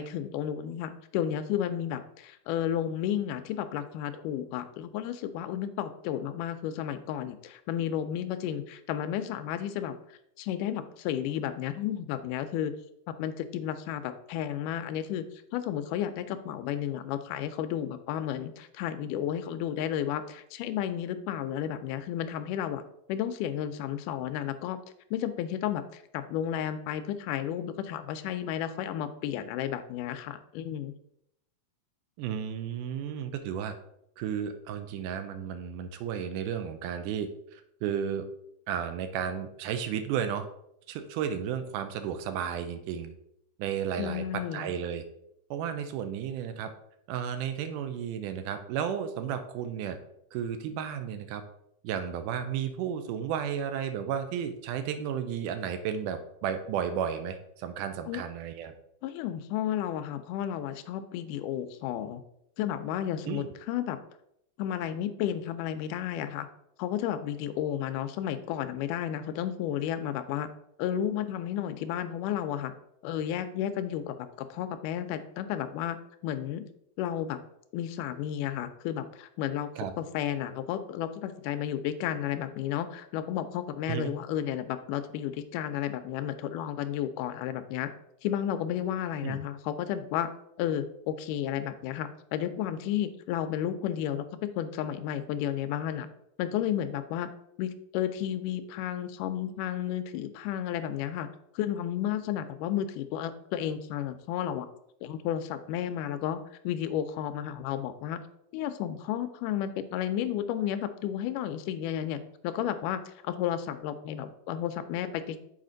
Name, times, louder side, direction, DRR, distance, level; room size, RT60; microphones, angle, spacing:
voice 1, 0.0-9.9 10.4-12.7 13.2-15.3 15.5-22.8 23.1-24.8 25.1-30.9 44.0-44.7 58.1-58.2 59.0-62.2 62.6-64.0 64.6-66.5 66.8-70.5 70.8-72.7 73.0-76.0 76.2-76.7 77.0-77.4 77.7-79.7 80.0-87.9 88.2-90.3 90.6-96.1 96.4-97.3 97.6-101.3 101.6-104.7 105.0-108.2 108.5-115.5, left 10 dB, 80° left, 9 dB, 2.0 m, -32 dB
voice 2, 32.2-33.7 34.2-38.3 38.7-40.5 40.9-43.1 43.6-45.0 45.5-46.7 47.1-50.0 50.3-51.4 51.8-58.7 63.3-63.5 79.8-79.9 83.9-84.2 89.2-89.4, right 8 dB, 80° right, 8 dB, 2.1 m, -33 dB
7.4 x 4.2 x 3.8 m, 0.75 s
omnidirectional pair, 3.9 m